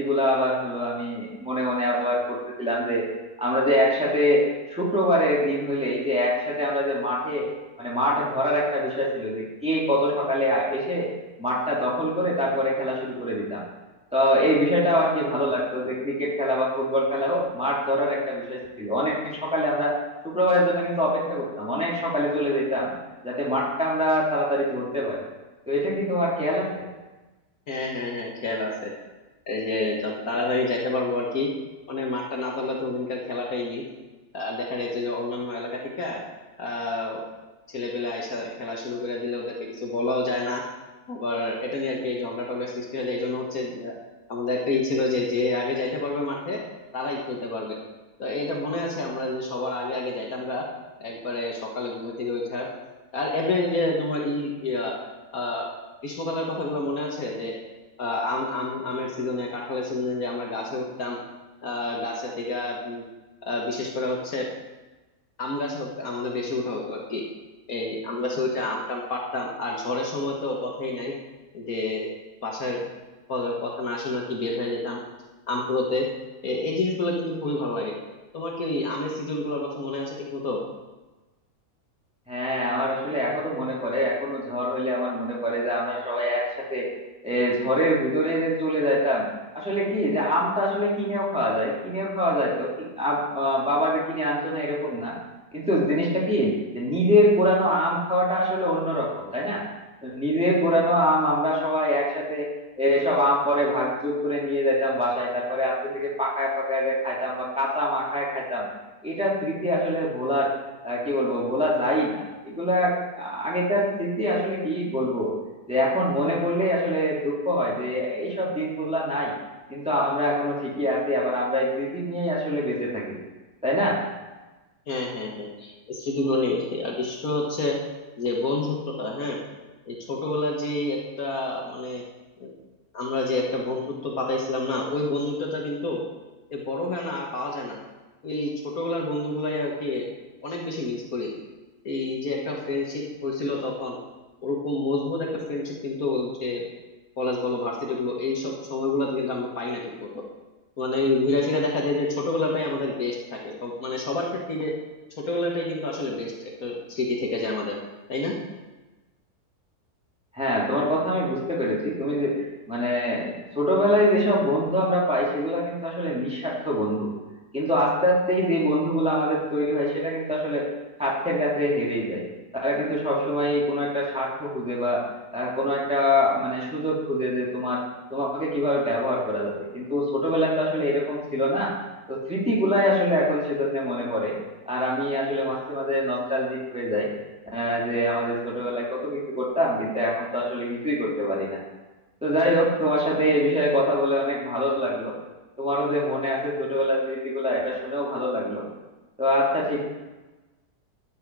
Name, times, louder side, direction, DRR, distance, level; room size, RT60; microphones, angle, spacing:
voice 1, 0.0-3.0 3.4-4.4 4.7-7.5 7.8-11.1 11.4-13.6 14.1-20.0 20.2-22.9 23.2-25.2 25.7-26.8 82.3-86.4 86.7-86.9 87.2-89.3 89.5-95.1 95.5-99.6 100.0-102.5 102.8-108.6 109.0-110.5 110.8-115.3 115.7-119.3 119.7-123.2 123.6-124.0 160.3-167.1 167.5-170.7 171.0-172.2 172.6-175.0 175.3-177.8 178.1-181.7 182.1-184.3 184.7-187.1 187.5-191.6 192.2-195.1 195.6-198.6 199.2-199.8, equal, 5° right, -5 dB, 2.8 m, -24 dB
voice 2, 27.7-28.9 29.5-31.5 31.9-33.8 34.3-36.2 36.6-37.2 37.7-40.6 41.1-43.9 44.3-46.6 46.9-47.8 48.2-50.7 51.0-52.7 53.1-55.0 55.3-55.7 56.0-57.5 58.0-61.2 61.6-63.0 63.5-64.5 65.4-67.2 67.7-71.1 71.5-72.1 72.4-72.8 73.3-75.0 75.5-76.1 76.4-78.0 78.3-80.6 124.9-127.8 128.2-129.4 129.9-132.0 132.4-132.5 132.9-136.0 136.5-137.8 138.2-140.1 140.4-141.3 141.9-144.0 144.4-146.6 147.2-150.2 150.8-154.7 155.1-157.8 158.1-158.3, left 2 dB, 65° left, -1 dB, 1.9 m, -28 dB
12.5 x 8.1 x 4.7 m, 1.1 s
omnidirectional pair, 1.7 m